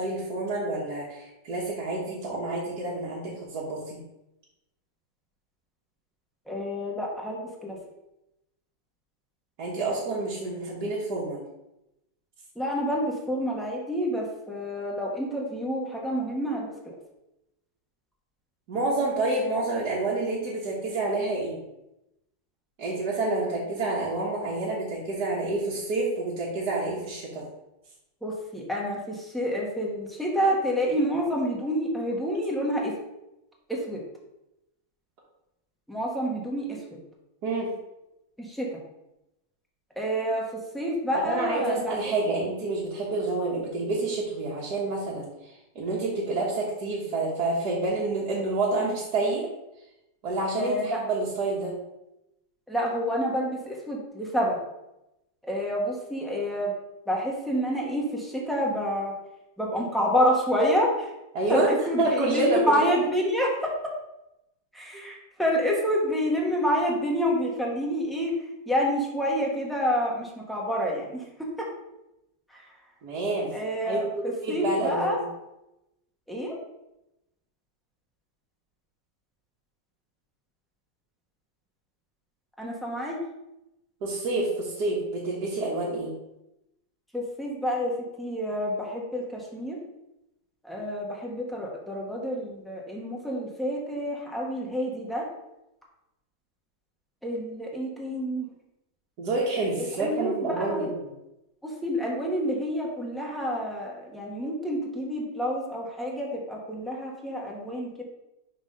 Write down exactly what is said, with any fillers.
طيب فورمال ولا كلاسيك عادي، طقم عادي كده من عندك هتظبطيه؟ أه لا، هلبس كلاسيك. يعني انتي اصلا مش من محبين الفورمال؟ لا انا بلبس فورمال عادي، بس أه لو انترفيو حاجه مهمه هلبس كلاسيك. معظم طيب معظم الالوان اللي انتي بتركزي عليها ايه؟ يعني انتي مثلا لو بتركزي على الوان معينه بتركزي على ايه في الصيف وبتركزي على ايه في الشتاء؟ بصي انا في الش... في الشتاء تلاقي معظم هدومي هدومي لونها اسود. اسود. معظم هدومي اسود مم. في الشتاء. أه في الصيف طب انا عايزه بقى. اسال حاجه، انت مش بتحبي الغوامق، بتلبسي شتوي عشان مثلا ان انت بتبقي لابسه كتير ف... ف... فيبان ان ان الوضع مش سيء، ولا عشان انت أه حابه لا. الستايل ده؟ لا هو انا بلبس اسود لسبب. أه بصي أه بحس ان انا ايه في الشتاء ب... ببقى مكعبره شويه. ايوه. فالاسود كلنا بيلم معايا كده. الدنيا. فالاسود بيلم معايا الدنيا وبيخليني ايه يعني شويه كده مش مكعبره يعني. تمام. آه في حلو الصيف بقى الالوان دي. بقى. ايه. انا سامعاكي. في الصيف في الصيف بتلبسي الوان ايه؟ في الصيف بقى يا ستي آه، بحب الكشمير. أه بحب در- درجات ال- الموف الفاتح قوي الهادي ده. ال- ايه تاني. ذوقك حلو، ذوقك حلو في الالوان الالوان بقى. جدا. بصي الالوان اللي هي كلها يعني ممكن تجيبي بلاوز او حاجه تبقى كلها فيها الوان كده.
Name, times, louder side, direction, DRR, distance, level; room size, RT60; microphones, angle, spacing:
voice 1, 0.0-4.0 9.6-11.4 18.7-21.6 22.8-27.4 37.4-37.7 41.1-49.5 50.2-51.8 61.3-61.7 62.0-62.9 73.0-73.5 73.8-75.2 84.0-86.1 99.2-101.1, right 2 dB, 65° right, -5 dB, 1.7 m, -28 dB
voice 2, 6.5-7.8 12.5-17.0 23.5-23.6 28.2-32.9 33.7-34.0 35.9-37.0 38.4-38.7 40.0-40.5 40.7-41.9 50.6-51.0 52.7-54.6 55.4-56.7 57.1-59.1 59.6-61.1 61.5-63.9 64.7-68.3 68.7-71.7 72.5-72.6 73.5-75.2 76.3-76.5 82.6-83.2 87.1-89.8 90.6-95.2 97.2-98.5 99.8-100.9 101.6-108.0, equal, ahead, -3 dB, 1.1 m, -28 dB
6.1 x 4.1 x 5.4 m, 0.91 s
omnidirectional pair, 1.9 m